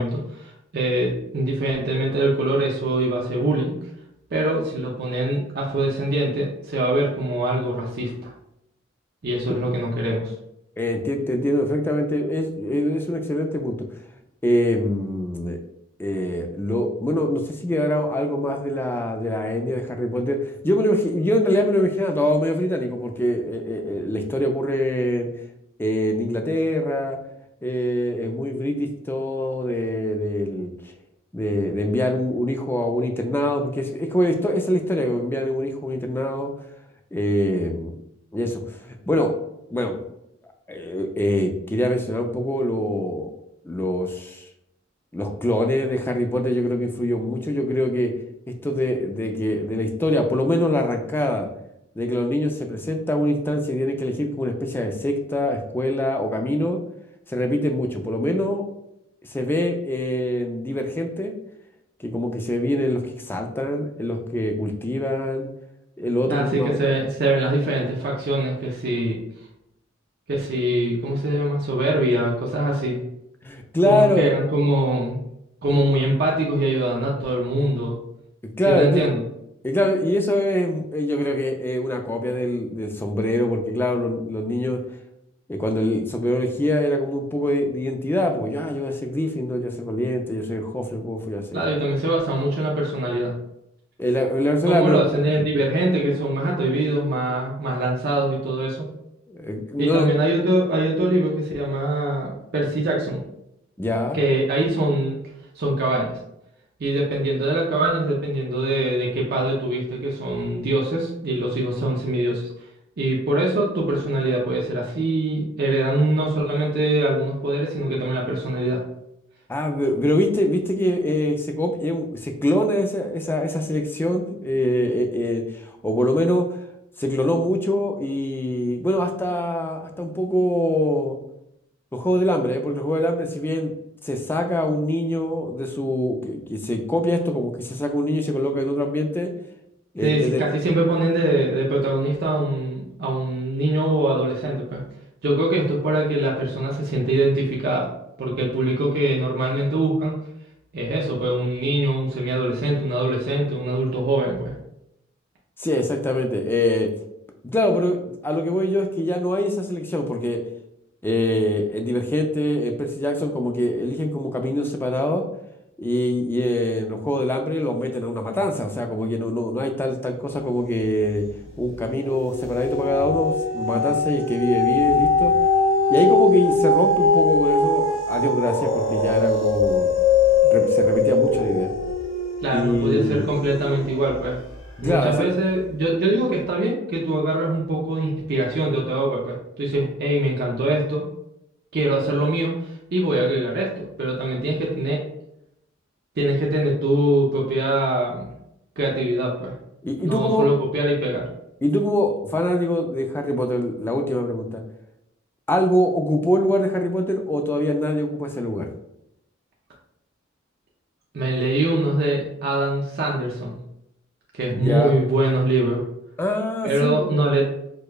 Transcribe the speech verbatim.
eh, indiferentemente del color, eso iba a ser bullying, pero si lo ponen afrodescendiente, se va a ver como algo racista, y eso es lo que no queremos. Eh, te, te entiendo perfectamente, es, es un excelente punto. Eh, eh, lo, bueno, no sé si quedará algo más de la, de la etnia de Harry Potter. Yo, me lo, yo en realidad me lo imaginaba todo medio británico, porque eh, eh, la historia ocurre eh, en Inglaterra, eh, es muy british todo de, de, de, de enviar un, un hijo a un internado, porque es, es como esa es la historia, enviar un hijo a un internado, eh, y eso. Bueno, bueno. Eh, eh, quería mencionar un poco lo, los, los clones de Harry Potter. Yo creo que influyó mucho. Yo creo que esto de, de que de la historia, por lo menos la arrancada, de que los niños se presentan a una instancia y tienen que elegir como una especie de secta, escuela o camino, se repite mucho. Por lo menos se ve eh, Divergente, que como que se vienen en los que exaltan, en los que cultivan, el otro. Así no. que se, se ven las diferentes facciones, que si... que si, ¿cómo se llama? Soberbia, cosas así. Claro. Como que eran como, como muy empáticos y ayudaban a todo el mundo. Claro, entiendo. Y, claro, y eso es, yo creo que es una copia del, del sombrero, porque claro, los, los niños, eh, cuando el sombrero elegía era como un poco de, de identidad, pues ya, yo voy a ser Gryffindor, yo voy a ser Valiente, yo soy Hufflepuff, yo voy a ser... Claro, y también se basa mucho en la personalidad. En la, en la personalidad como los hacen Divergentes, que son más atrevidos, más, más lanzados y todo eso. Y no. también hay otro, hay otro libro que se llama Percy Jackson, ya. que ahí son, son cabañas. Y dependiendo de las cabañas, dependiendo de, de qué padre tuviste, que son dioses, y los hijos son semidioses. Y por eso tu personalidad puede ser así, heredan no solamente algunos poderes, sino que también la personalidad. Ah, pero, pero viste, viste que eh, se, se clona esa, esa, esa selección, eh, eh, eh, o por lo menos... se clonó mucho y bueno, hasta, hasta un poco los Juegos del Hambre, ¿eh? Porque los Juegos del Hambre, si bien se saca a un niño de su... Que, que se copia esto, como que se saca un niño y se coloca en otro ambiente. Sí, eh, casi de... siempre ponen de, de protagonista a un, a un niño o adolescente. Pues. Yo creo que esto es para que la persona se sienta identificada, porque el público que normalmente buscan es eso, pues un niño, un semiadolescente, un adolescente, un adulto joven, pues. Sí, exactamente. Eh, claro, pero a lo que voy yo es que ya no hay esa selección, porque eh, en Divergente, en Percy Jackson, como que eligen como caminos separados, y, y en los Juegos del Hambre los meten a una matanza, o sea, como que no, no, no hay tal, tal cosa como que un camino separadito para cada uno, matanza y el que vive, vive, listo. Y ahí como que se rompe un poco con eso, a Dios gracias, porque ya era como, se repetía mucho la idea. Claro, y... no podía ser completamente igual, pues. Claro, Muchas sí. veces, yo, yo digo que está bien que tú agarres un poco de inspiración de otra obra, pues. Tú dices, hey, me encantó esto, quiero hacer lo mío y voy a agregar esto, pero también tienes que tener, tienes que tener tu propia creatividad, pues. ¿Y, y no tú como, solo copiar y pegar. Y tú como fanático de Harry Potter, la última pregunta, ¿algo ocupó el lugar de Harry Potter o todavía nadie ocupa ese lugar? Me leí unos de Adam Sanderson, que es ya. muy buenos libros, ah, pero sí. no le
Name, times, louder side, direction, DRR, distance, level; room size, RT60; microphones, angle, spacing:
voice 1, 0.0-3.7 4.3-8.3 9.2-10.3 66.3-69.2 70.3-73.0 73.8-75.2 75.6-78.0 78.7-79.2 91.5-93.3 94.7-98.9 99.8-103.2 104.1-105.2 105.6-106.2 106.8-112.5 113.0-118.8 140.0-144.8 145.2-147.9 148.2-150.2 150.7-154.5 182.4-184.4 184.8-191.1 191.7-195.0 196.2-198.3 198.8-199.5 200.0-201.2 211.1-213.6 214.3-215.8 216.6-217.5, right 1 dB, 55° right, -3 dB, 0.5 m, -23 dB
voice 2, 10.8-13.8 14.4-15.6 16.0-25.3 25.8-27.2 27.6-30.7 31.3-36.5 37.1-37.9 38.3-39.3 39.7-40.0 40.7-43.3 43.6-44.5 45.1-48.1 48.6-51.5 52.0-56.8 57.3-58.6 59.3-61.3 62.0-65.5 66.0-66.8 73.4-74.3 78.6-79.1 79.6-84.8 85.5-91.6 94.0-95.0 99.3-100.1 103.8-104.2 119.5-126.5 127.0-131.2 131.9-133.7 134.0-139.3 139.9-140.5 155.6-156.9 157.4-160.4 161.0-165.3 165.8-171.2 171.6-175.3 175.9-179.9 180.5-181.7 182.5-183.3 184.8-185.3 199.8-200.5 201.6-204.6 205.5-208.7 214.5-214.9 216.2-217.2, left 1 dB, 10° left, 3 dB, 0.3 m, -24 dB
sound 1, 170.9-171.5 171.8-184.3 184.9-185.0, left 4 dB, 85° left, 0.8 m, -21 dB
4.8 x 2.2 x 2.2 m, 0.81 s
head